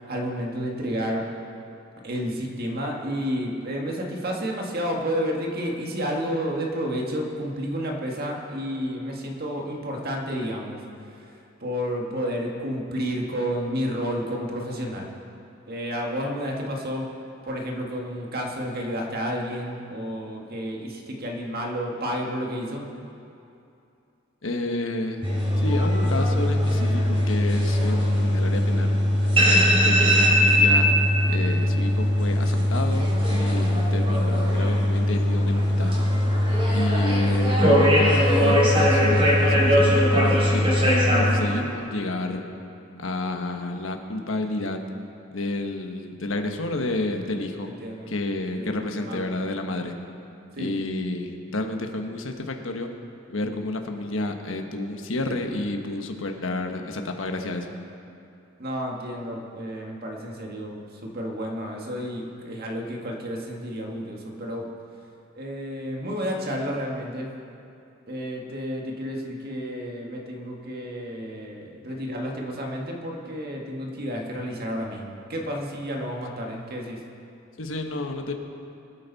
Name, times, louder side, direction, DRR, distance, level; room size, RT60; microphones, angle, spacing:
voice 1, 0.1-1.3 2.0-10.8 11.1-11.3 11.6-15.1 15.7-17.1 17.4-22.8 47.6-48.1 48.6-49.3 50.6-50.7 58.6-64.7 65.4-67.3 68.1-77.0, equal, 50° right, 0 dB, 1.8 m, -31 dB
voice 2, 24.4-25.3 25.6-29.0 29.4-30.9 31.3-36.0 36.7-40.6 41.2-42.4 43.0-44.8 45.3-47.7 48.1-49.9 50.6-52.9 53.3-57.7 77.6-78.3, left 2 dB, 70° left, 4 dB, 1.2 m, -30 dB
sound 1, 25.2-41.4, equal, 30° right, 3.5 m, -20 dB
23.5 x 9.1 x 4.1 m, 2.7 s
head